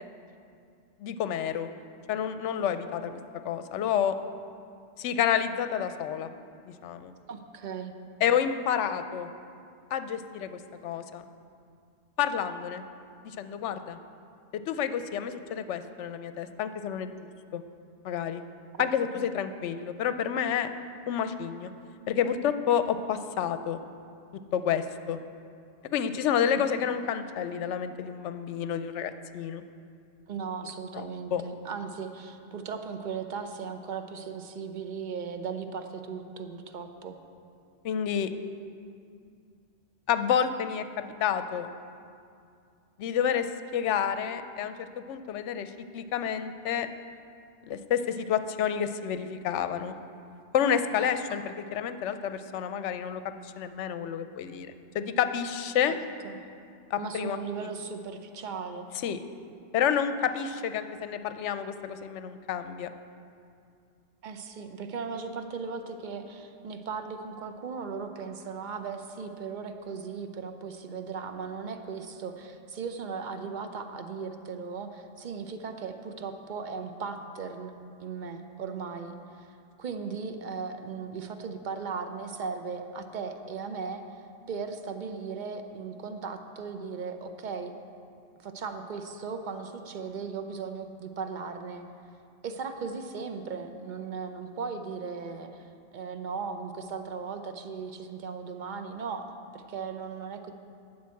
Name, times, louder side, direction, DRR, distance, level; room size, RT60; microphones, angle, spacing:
voice 1, 1.0-1.7 2.1-3.2 3.4-4.2 5.0-6.3 6.7-7.1 8.2-9.3 9.9-11.2 12.2-12.8 13.2-14.0 14.7-17.6 18.0-18.4 18.8-20.7 21.1-21.7 22.1-23.8 24.5-25.2 25.9-29.6 30.9-31.0 31.3-31.4 37.8-38.3 40.1-41.7 43.0-43.5 43.7-46.9 47.7-50.0 50.5-56.0 56.9-57.4 58.9-59.2 59.7-62.9, left 8 dB, 70° left, 11 dB, 0.8 m, -29 dB
voice 2, 7.3-7.9 18.7-18.9 26.5-26.6 30.3-37.2 51.0-51.4 55.9-56.0 56.2-56.4 57.0-58.9 64.2-77.7 78.0-79.5 79.8-84.0 84.5-87.7 88.4-91.8 92.4-100.5, right 5 dB, 50° right, 7 dB, 0.7 m, -37 dB
12.0 x 4.7 x 8.3 m, 2.4 s
omnidirectional pair, 1.3 m